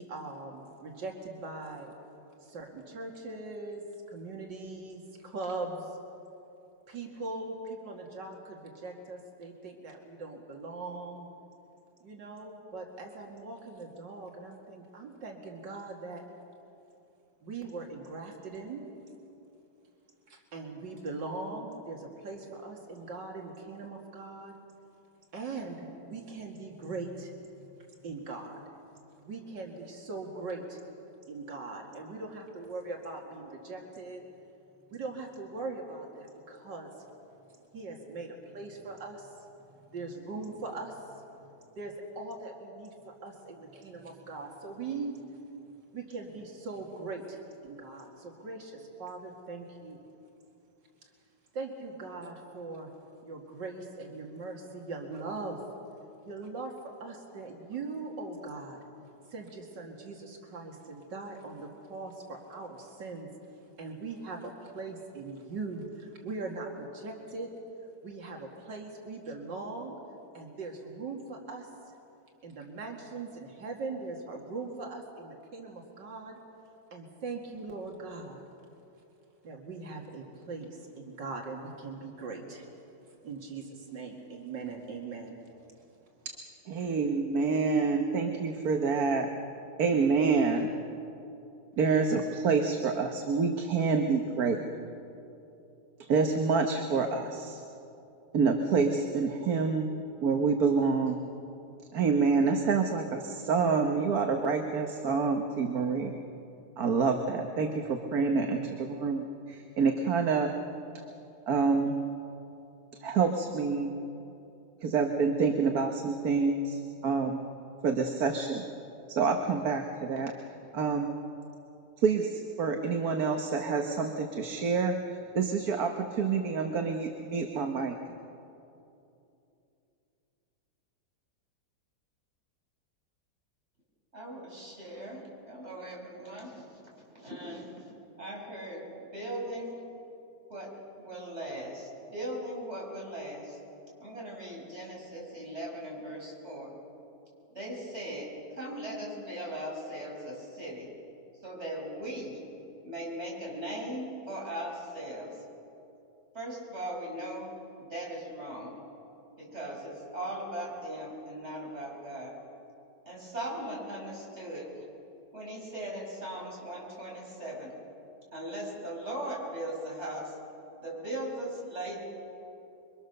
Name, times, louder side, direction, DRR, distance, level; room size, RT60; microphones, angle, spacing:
voice 1, 0.0-1.9 2.4-6.0 6.9-11.3 12.0-16.2 17.4-18.8 20.3-24.5 25.3-28.6 28.9-30.8 31.2-34.2 34.9-36.9 37.7-45.3 45.9-50.0 51.5-52.9 53.2-55.6 56.2-56.7 57.0-58.8 59.3-63.3 63.8-67.6 68.0-70.0 70.3-71.7 72.4-76.4 76.9-78.4 79.4-82.7 83.2-85.4, right 3 dB, 90° right, 1 dB, 2.8 m, -40 dB
voice 2, 86.7-89.3 89.8-90.7 91.8-94.6 96.1-97.6 98.3-99.9 100.2-101.2 101.9-106.1 106.8-110.5 111.5-112.0 113.0-113.9 114.8-117.4 117.8-118.7 119.1-120.3 120.7-121.1 122.0-128.0, right 5 dB, 60° right, 4 dB, 1.7 m, -27 dB
voice 3, 134.1-136.9 137.2-137.8 138.2-139.8 140.5-140.7 141.0-143.6 144.0-146.7 147.5-150.9 151.4-152.4 152.8-155.3 156.3-157.5 157.8-158.7 159.4-162.3 163.1-164.8 165.3-167.7 168.3-170.4 170.8-172.0, right 1 dB, 40° right, -2 dB, 6.0 m, -39 dB
28.0 x 23.5 x 6.7 m, 2.8 s
omnidirectional pair, 1.8 m